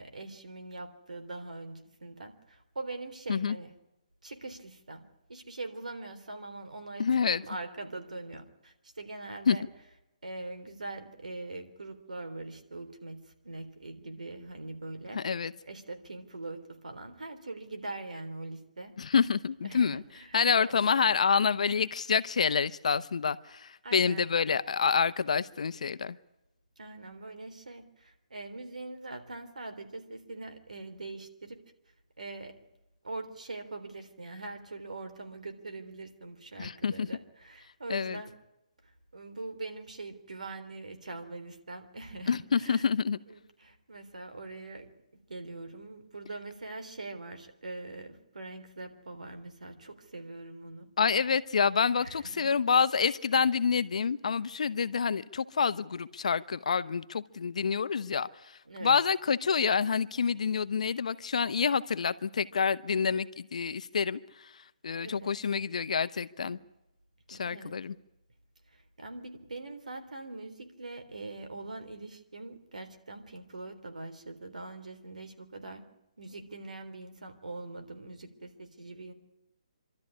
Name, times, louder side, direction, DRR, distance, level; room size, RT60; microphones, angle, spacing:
voice 1, 0.0-3.7 4.2-5.0 5.3-9.6 10.2-13.2 13.4-15.2 15.7-18.9 19.6-20.7 23.8-24.3 26.8-31.6 32.2-32.6 33.0-38.3 39.1-42.9 43.3-44.9 45.3-50.9 52.0-52.5 58.7-59.0 65.0-65.3 66.4-66.5 67.3-67.8 68.7-75.8 76.2-79.1, right 2 dB, 90° right, 6 dB, 3.6 m, -42 dB
voice 2, 7.0-7.4 9.5-9.6 15.1-15.5 19.0-20.0 20.3-26.2 36.6-37.1 37.9-38.2 42.3-43.2 51.0-58.3 58.8-64.5 64.8-66.6 67.3-67.9, left 6 dB, 65° left, 14 dB, 1.0 m, -27 dB
26.5 x 13.0 x 9.8 m, 0.94 s
hypercardioid pair, 155°, 4 cm